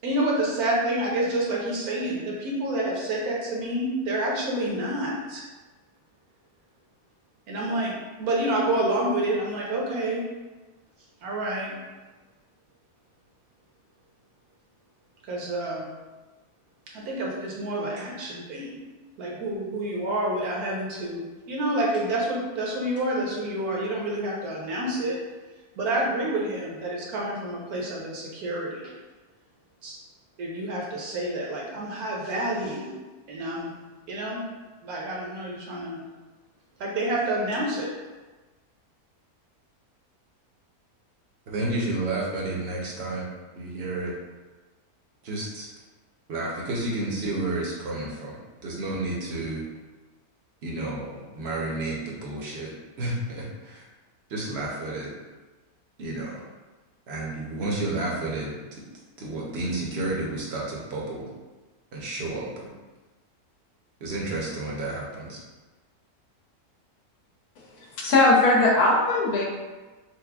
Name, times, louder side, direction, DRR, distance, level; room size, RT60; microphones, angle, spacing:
voice 1, 0.0-5.4 7.5-10.3 11.2-11.7 15.3-15.9 16.9-18.8 19.2-25.2 25.8-28.9 29.8-30.0 30.4-32.9 33.3-33.8 34.1-34.4 34.8-36.0 36.8-37.9, right 1 dB, 75° right, -3 dB, 1.3 m, -28 dB
voice 2, 41.5-43.3 43.6-44.1 45.2-45.7 46.3-49.6 50.6-53.8 54.3-55.1 56.0-56.4 57.1-58.8 59.2-61.3 61.9-62.7 64.0-65.4, right 2 dB, 55° right, -3 dB, 0.8 m, -31 dB
voice 3, 68.0-69.5, left 2 dB, 80° left, -3 dB, 1.2 m, -19 dB
5.9 x 2.1 x 2.3 m, 1.2 s
omnidirectional pair, 1.6 m